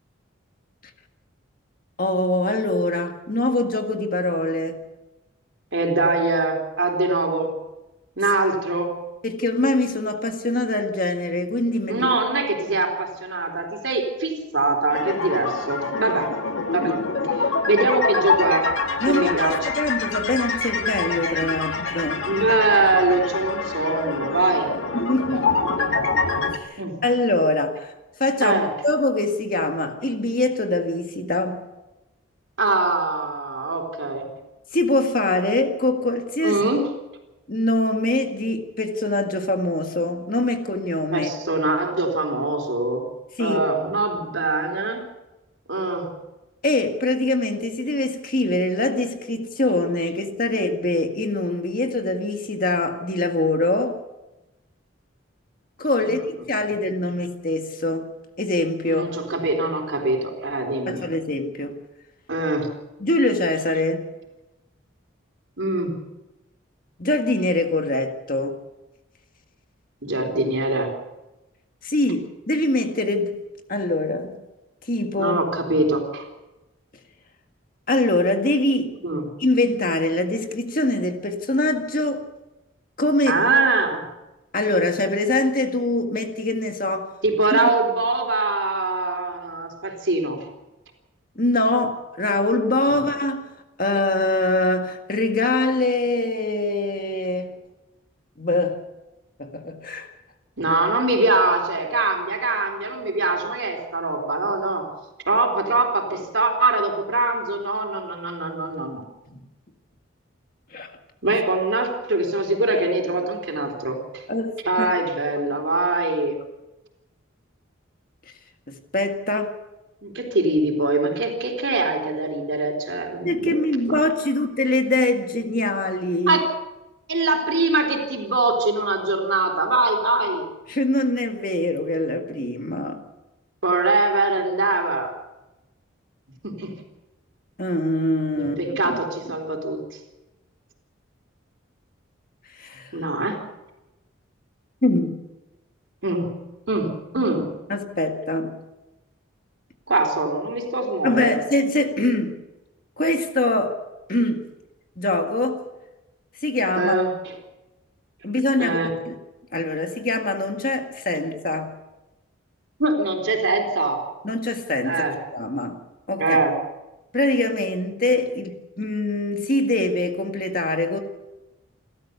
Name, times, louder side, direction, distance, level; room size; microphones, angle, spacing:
voice 1, 2.0-4.8 9.2-12.1 19.0-22.3 24.9-25.8 26.5-27.9 28.2-31.6 34.7-36.6 37.5-41.3 43.4-43.6 46.6-54.0 55.8-58.1 58.4-59.1 60.9-61.8 63.0-64.1 67.0-68.6 71.8-73.4 73.7-74.4 74.9-75.4 77.9-79.0 79.4-82.2 83.0-83.4 84.5-87.1 87.5-87.6 91.4-93.5 93.8-97.5 98.4-98.8 99.4-100.1 110.7-110.9 112.7-112.8 113.2-113.3 114.3-114.9 118.7-119.5 123.2-126.4 130.7-133.0 137.6-138.8 142.6-142.9 144.8-145.2 147.7-148.6 151.0-152.4 153.0-153.8 154.1-154.5 155.0-155.6 156.4-157.0 158.2-158.8 159.0-159.1 159.5-161.7 164.2-165.0 165.3-165.8 166.1-166.4 167.1-171.0, left 2 dB, 45° left, 1.9 m, -23 dB
voice 2, 5.7-7.5 8.2-9.0 11.9-16.3 16.7-18.7 19.1-19.7 22.3-24.7 26.8-26.9 28.4-28.7 32.6-34.2 36.4-36.8 41.1-43.0 43.4-45.0 45.7-46.1 56.0-56.1 58.8-61.0 62.3-62.7 65.6-66.0 70.0-70.9 75.2-76.3 79.0-79.2 83.3-84.1 87.2-90.4 92.9-93.0 100.6-104.9 105.3-109.0 111.2-114.3 114.6-116.4 120.0-123.6 123.9-124.0 126.3-126.5 127.1-130.5 133.6-135.1 136.4-136.7 138.4-139.8 142.9-143.4 146.0-146.4 146.7-147.5 149.9-151.3 156.8-157.1 158.6-158.9 162.8-164.0 164.9-165.1 166.2-166.5, right 2 dB, 65° right, 4.0 m, -23 dB
sound 1, 14.9-26.6, left 4 dB, 75° left, 1.7 m, -25 dB
29.0 x 13.0 x 6.9 m
head